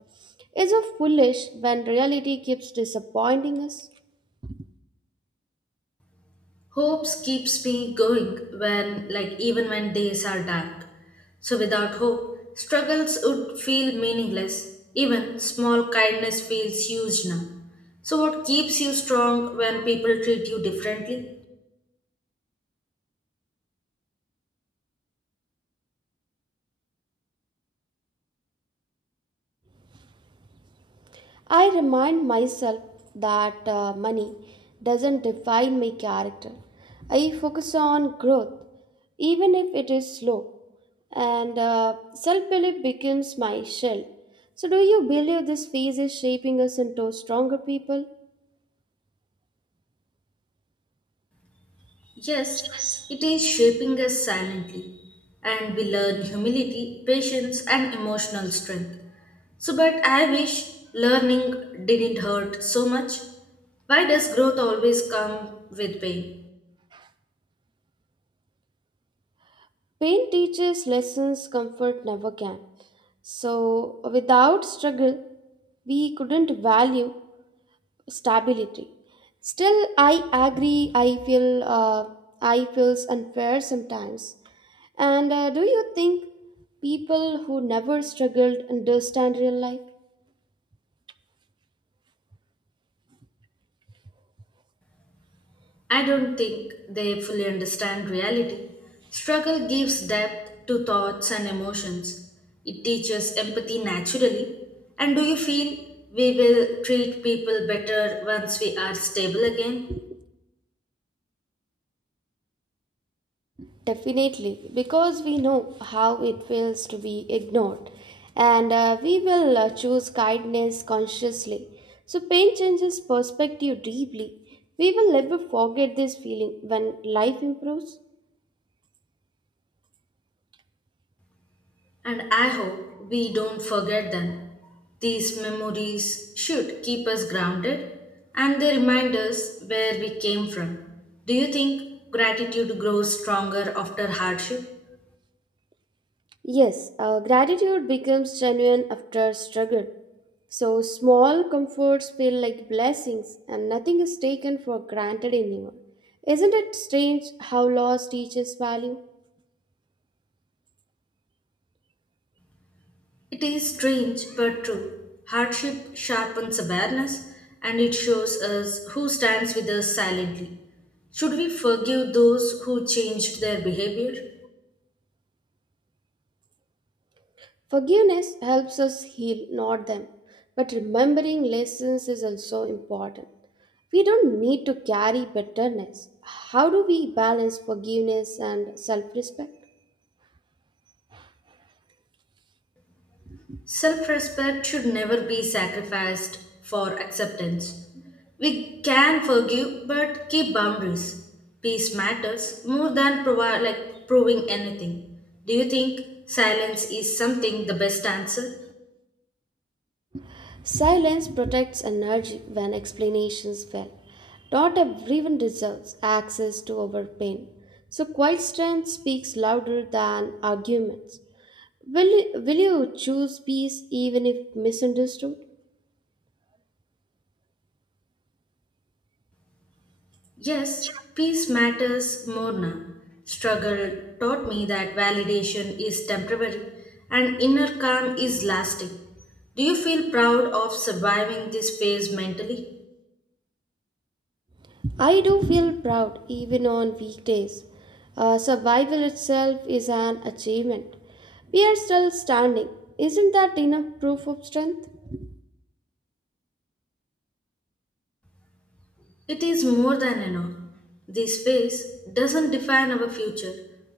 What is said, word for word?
Is it foolish when reality keeps disappointing us? Hopes keeps me going when like even when days are dark. So without hope, struggles would feel meaningless. Even small kindness feels huge now. So what keeps you strong when people treat you differently? I remind myself that uh, money doesn't define my character. I focus on growth, even if it is slow, and uh, self belief becomes my shield. So, do you believe this phase is shaping us into stronger people? Yes, it is shaping us silently, and we learn humility, patience, and emotional strength. So, but I wish learning didn't hurt so much. Why does growth always come with pain? Pain teaches lessons comfort never can. So, without struggle, we couldn't value stability. Still, I agree. I feel uh, I feels unfair sometimes. And uh, do you think people who never struggled understand real life? I don't think they fully understand reality. Struggle gives depth to thoughts and emotions. It teaches empathy naturally. And do you feel we will treat people better once we are stable again? Definitely, because we know how it feels to be ignored, and uh, we will uh, choose kindness consciously. So, pain changes perspective deeply. We will never forget this feeling when life improves. And I hope we don't forget them. These memories should keep us grounded and they remind us where we came from. Do you think gratitude grows stronger after hardship? Yes, uh, gratitude becomes genuine after struggle. So, small comforts feel like blessings, and nothing is taken for granted anymore. Isn't it strange how loss teaches value? It is strange but true. Hardship sharpens awareness and it shows us who stands with us silently. Should we forgive those who changed their behavior? Forgiveness helps us heal, not them. But remembering lessons is also important. We don't need to carry bitterness. How do we balance forgiveness and self respect? Self respect should never be sacrificed for acceptance. We can forgive but keep boundaries. Peace matters more than provi- like proving anything. Do you think silence is something the best answer? Silence protects energy when explanations fail. Not everyone deserves access to our pain. So, quiet strength speaks louder than arguments. Will, will you choose peace even if misunderstood? Yes, peace matters more now. Struggle taught me that validation is temporary and inner calm is lasting. Do you feel proud of surviving this phase mentally? I do feel proud even on weekdays. Uh, survival itself is an achievement. We are still standing. Isn't that enough proof of strength? It is more than enough. This phase doesn't define our future,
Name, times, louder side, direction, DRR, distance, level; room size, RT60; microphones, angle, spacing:
voice 1, 0.6-3.9 31.5-32.8 33.1-34.3 34.8-36.6 37.1-38.5 39.2-40.4 41.1-44.0 44.6-48.1 52.7-53.1 70.0-72.6 73.3-75.2 75.9-77.1 78.1-78.9 79.6-82.1 82.4-84.3 85.0-86.2 86.8-89.8 109.9-110.0 113.9-121.6 122.1-124.3 124.8-127.8 132.4-132.5 146.4-149.9 150.5-155.7 156.3-159.0 177.7-180.1 180.6-183.2 183.9-185.9 186.2-189.5 191.1-191.2 193.5-193.6 210.3-213.9 214.3-217.4 217.9-221.0 221.9-225.4 230.8-231.0 245.0-247.6 248.2-250.8 251.5-252.7 253.0-254.8 255.1-255.3, right 2 dB, 25° right, 14 dB, 0.4 m, -23 dB
voice 2, 6.7-10.7 11.4-12.2 12.6-14.6 14.9-17.5 18.0-21.2 52.2-52.6 53.1-54.9 55.4-58.9 59.6-60.7 60.9-63.2 63.9-66.3 95.9-96.6 96.9-98.6 99.1-100.3 100.7-102.1 102.6-104.5 105.0-105.8 106.1-109.8 132.0-134.4 135.0-137.8 138.3-140.8 141.3-141.8 142.1-144.6 163.3-164.9 165.3-167.2 167.6-170.5 171.1-174.2 193.7-196.3 196.6-197.7 198.4-201.1 201.6-203.8 204.1-205.0 205.5-205.9 206.3-208.5 230.4-230.8 231.2-232.8 233.3-236.6 237.1-239.0 239.6-242.6 259.3-260.5 261.1-263.5, equal, 5° left, 4 dB, 1.0 m, -24 dB
14.0 x 11.5 x 6.1 m, 0.98 s
head